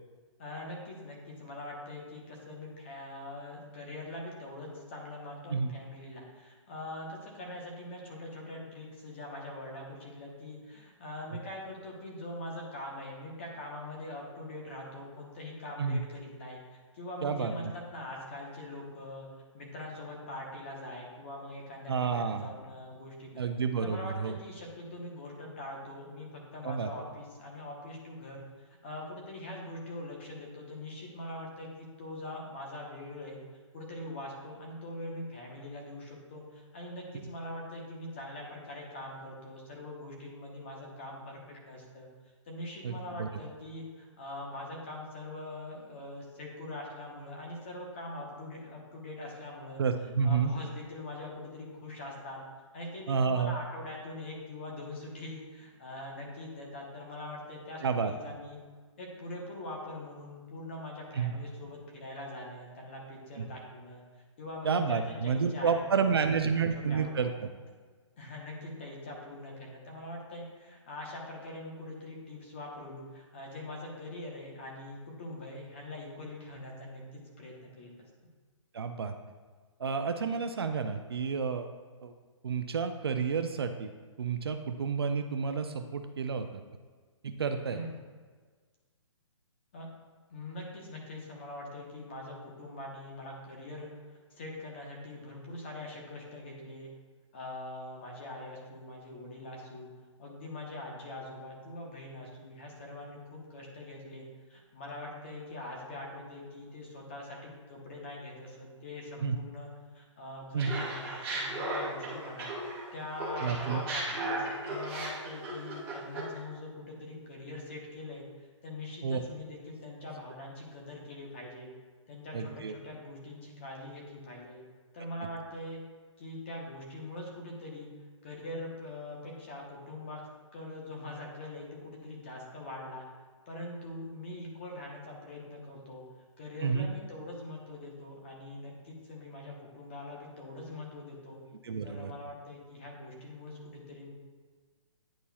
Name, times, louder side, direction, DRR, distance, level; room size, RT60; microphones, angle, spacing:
voice 1, 0.4-19.3 19.5-23.5 23.8-28.4 28.7-33.4 33.7-42.1 42.4-49.8 50.2-52.4 52.7-58.6 59.0-64.0 64.4-65.8 66.1-67.3 68.2-78.3 87.7-87.9 89.7-89.9 90.3-93.9 94.3-96.9 97.3-99.9 100.2-112.5 112.9-118.3 118.6-121.7 122.1-124.6 124.9-125.8 126.2-127.9 128.2-130.2 130.5-133.0 133.5-136.0 136.4-141.4 141.8-144.1, left 1 dB, 25° left, -1 dB, 1.0 m, -43 dB
voice 2, 17.2-17.5 21.9-22.5 23.3-24.4 26.6-26.9 42.8-43.3 49.8-50.5 53.1-53.6 57.8-58.1 61.2-61.3 63.4-63.5 64.6-67.3 78.7-79.1 79.8-81.7 82.0-82.1 82.4-83.9 84.2-86.6 87.2-87.8 109.2-109.4 110.5-110.8 113.4-113.8 119.0-119.2 122.3-122.8 136.6-136.9 141.6-142.1, right 5 dB, 50° right, 7 dB, 0.4 m, -30 dB
Laughter, 110.6-112.9 113.2-116.4, right 2 dB, 15° right, 1.4 m, -35 dB
10.5 x 4.2 x 2.3 m, 1.5 s
hypercardioid pair, 175°, 16 cm